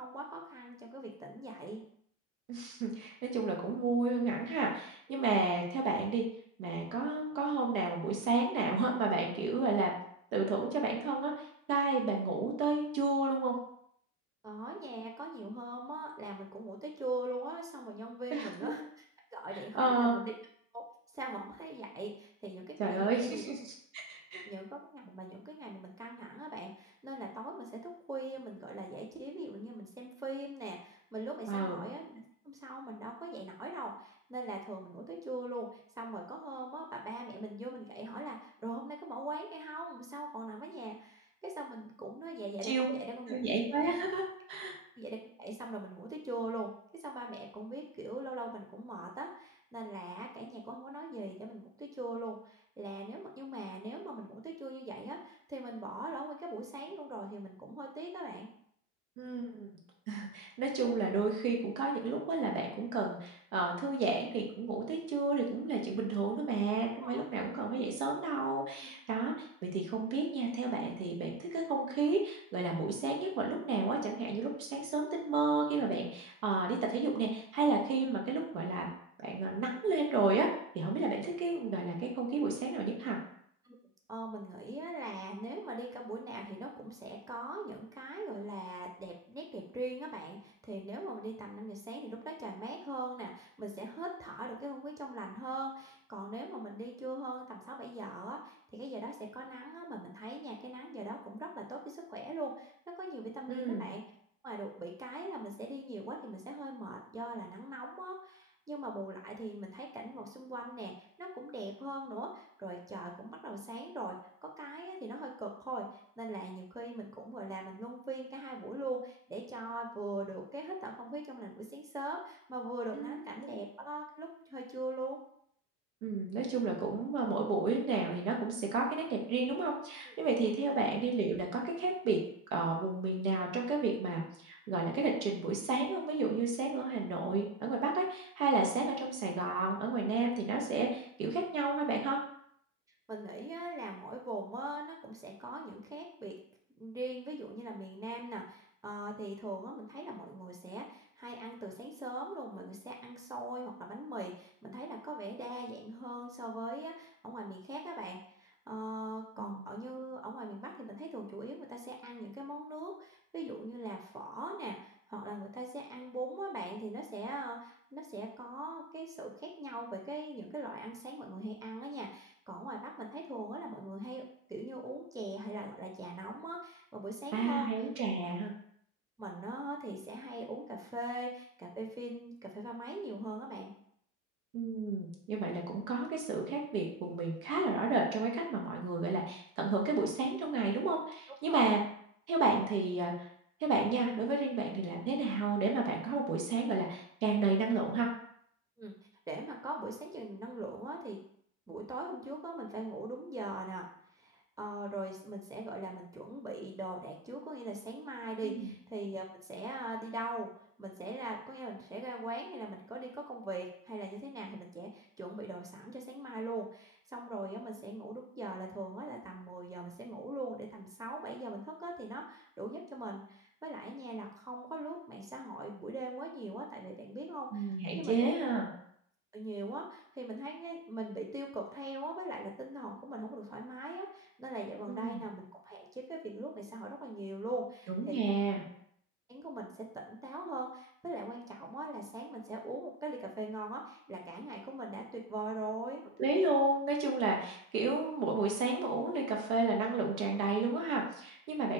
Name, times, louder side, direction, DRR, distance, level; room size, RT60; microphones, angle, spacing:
voice 1, 0.0-1.8 5.3-5.5 14.4-19.0 19.3-20.3 20.7-20.8 21.1-23.4 24.4-32.2 32.4-43.4 45.0-46.7 47.0-58.5 67.0-67.2 78.1-78.3 83.6-83.8 84.1-104.0 104.4-115.8 116.2-125.2 130.1-130.2 143.1-146.3 146.8-174.2 174.5-177.9 179.2-183.7 191.4-191.7 198.8-198.9 199.3-201.2 201.7-203.9 204.1-210.5 210.8-228.3 229.3-238.1 239.3-246.0, right 2 dB, 10° right, 0 dB, 0.6 m, -42 dB
voice 2, 2.5-6.2 6.6-9.9 10.3-13.6 18.3-18.7 19.7-20.2 22.8-23.6 24.1-24.4 31.5-31.8 42.6-42.9 43.3-44.8 59.2-59.7 60.1-69.5 69.7-78.9 79.2-80.5 80.7-83.2 103.5-103.9 122.9-123.6 126.0-132.2 132.5-142.2 159.4-159.7 177.3-178.5 184.5-191.8 192.3-193.3 193.6-198.1 208.4-208.7 227.5-228.7 234.9-235.2 237.9-238.6 246.2-251.7, right 3 dB, 90° right, 0 dB, 0.7 m, -32 dB
2.9 x 2.0 x 3.2 m, 0.64 s
hypercardioid pair, 65°, 40 cm